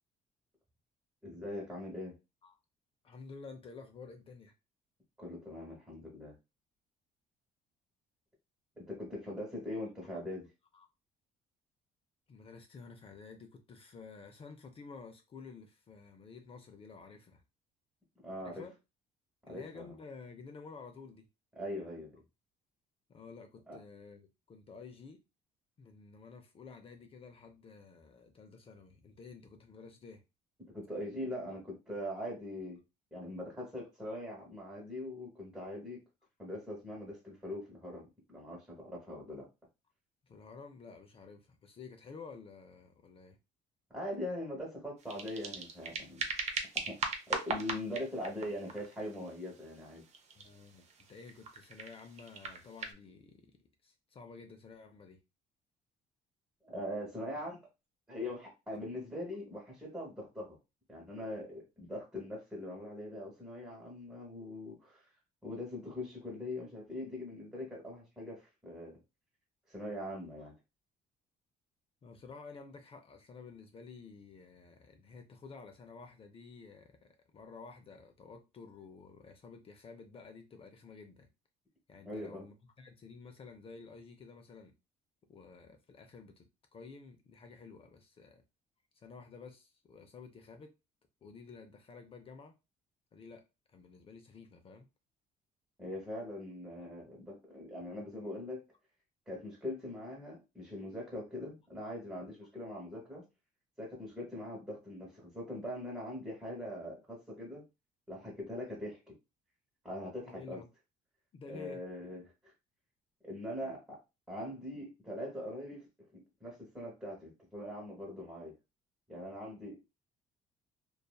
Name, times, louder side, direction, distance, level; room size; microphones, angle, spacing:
voice 1, 1.2-2.1 5.2-6.3 8.8-10.5 18.2-18.6 19.5-19.9 21.6-22.1 23.7-23.8 30.7-32.8 33.1-36.0 36.4-39.5 43.9-46.2 46.7-50.0 56.6-57.6 58.1-60.6 60.9-65.1 65.4-69.0 69.7-70.5 82.0-82.4 95.8-98.6 99.3-103.2 103.8-107.6 108.1-109.0 109.8-110.6 111.5-112.2 113.2-114.0 114.3-115.8 116.1-118.5 119.1-119.8, left 1 dB, 10° right, 1.1 m, -42 dB
voice 2, 3.0-4.5 10.7-10.9 12.3-17.4 18.4-18.7 19.5-21.3 23.1-25.2 25.8-30.2 31.5-31.6 40.2-43.4 50.4-55.2 70.4-70.5 72.0-81.3 81.9-84.7 85.3-88.4 88.9-90.7 91.2-92.5 93.1-93.4 93.7-94.9 110.2-110.7 111.3-111.8, left 4 dB, 35° left, 0.5 m, -51 dB
sound 1, 45.0-52.9, right 4 dB, 40° right, 0.5 m, -41 dB
2.6 x 2.3 x 2.2 m
cardioid pair, 110°, 17 cm